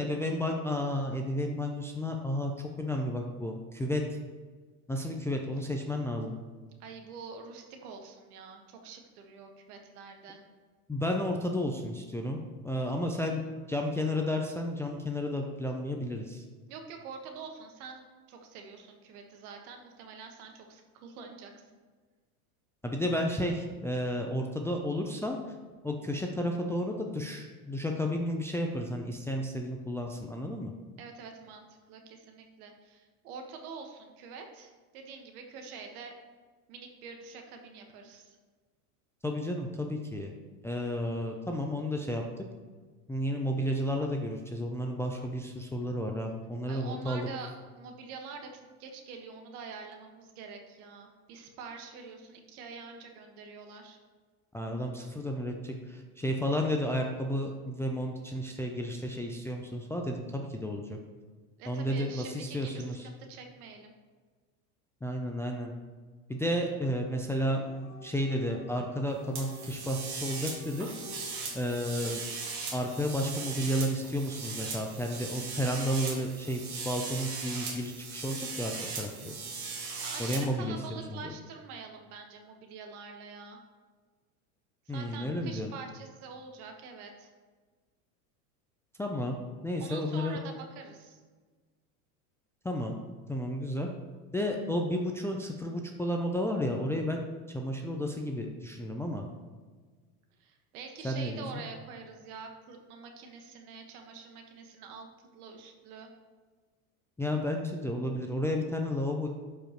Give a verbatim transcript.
Ebeveyn bank a, ebeveyn banyosuna a, çok önemli bak bu. Küvet. Nasıl bir küvet? Onu seçmen lazım. Ay bu rustik olsun ya. Çok şık duruyor küvetlerde. Ben ortada olsun istiyorum. Ee, ama sen cam kenarı dersen cam kenarı da planlayabiliriz. Yok yok ortada olsun. Sen çok seviyorsun küveti zaten. Muhtemelen sen çok sık kullanacaksın. Ha bir de ben şey e, ortada olursa o köşe tarafa doğru da duş duşakabin gibi bir şey yaparız. Hani isteyen istediğini kullansın, anladın mı? Evet evet mantıklı kesinlikle. Ortada olsun küvet. Dediğin gibi köşeye de minik bir duşakabin yaparız. Tabii canım, tabii ki. Ee, tamam, onu da şey yaptık. Yeni mobilyacılarla da görüşeceğiz. Onların başka bir sürü soruları var ha. Onları Ay da not onlar aldım. da mobilyalar da çok geç geliyor. Onu da ayarlamamız gerek ya. Bir sipariş veriyorsun iki ay anca gönderiyorlar. Aa, adam sıfırdan üretecek. Şey falan dedi, ayakkabı ve mont için işte girişte şey istiyor musunuz falan, dedim tabii ki de olacak. Ve Onu tabii dedi, nasıl shipping için istiyorsunuz? sıkıntı çekmeyelim. Aynen aynen. Bir de e, mesela şey dedi, arkada tamam kış baskısı olacak dedi. E, arkaya başka mobilyalar istiyor musunuz mesela? Kendi o verandalı böyle şey balkonun bir giriş çıkış olacak ya arka tarafta. Oraya Aşırı mobilya istiyor musunuz dedi. kalabalıklaştırmayalım bence mobilyalarla ya. Hmm, Zaten öyle mi kış diyorsun? bahçesi olacak evet. Tamam. Neyse Ona sonra da onları. bakarız. Tamam. Tamam, güzel. De o bir buçuk sıfır buçuk olan oda var ya, orayı ben çamaşır odası gibi düşündüm ama Belki sen ne şeyi de diyorsun? oraya koyarız ya. Kurutma makinesini, çamaşır makinesini altlı üstlü. Ya bence de olabilir. Oraya bir tane lavabo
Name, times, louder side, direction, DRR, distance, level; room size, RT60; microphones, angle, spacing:
voice 1, 0.0-4.0 4.9-6.3 10.9-13.4 13.7-16.4 22.8-25.4 25.8-30.7 39.2-40.3 40.6-42.2 43.1-47.3 54.5-61.0 61.7-63.1 65.0-65.7 66.3-70.9 71.5-72.2 72.7-79.3 80.2-81.2 84.9-85.7 89.0-89.4 89.6-90.4 92.6-92.9 93.3-93.9 94.3-99.2 101.0-101.4 107.2-109.3, left 1 dB, 5° left, 1 dB, 0.4 m, -32 dB
voice 2, 6.8-10.4 16.7-21.6 31.0-36.1 36.7-38.4 46.7-54.0 61.6-63.9 80.0-83.6 84.8-87.3 89.8-91.2 100.4-105.1 105.3-106.1, right 5 dB, 70° right, 4 dB, 1.5 m, -46 dB
Dog, 67.3-72.5, left 2 dB, 35° left, 1.0 m, -52 dB
sound 1, 69.4-80.5, right 4 dB, 40° right, 2.0 m, -39 dB
12.0 x 5.2 x 3.0 m, 1.4 s
supercardioid pair, 115°, 46 cm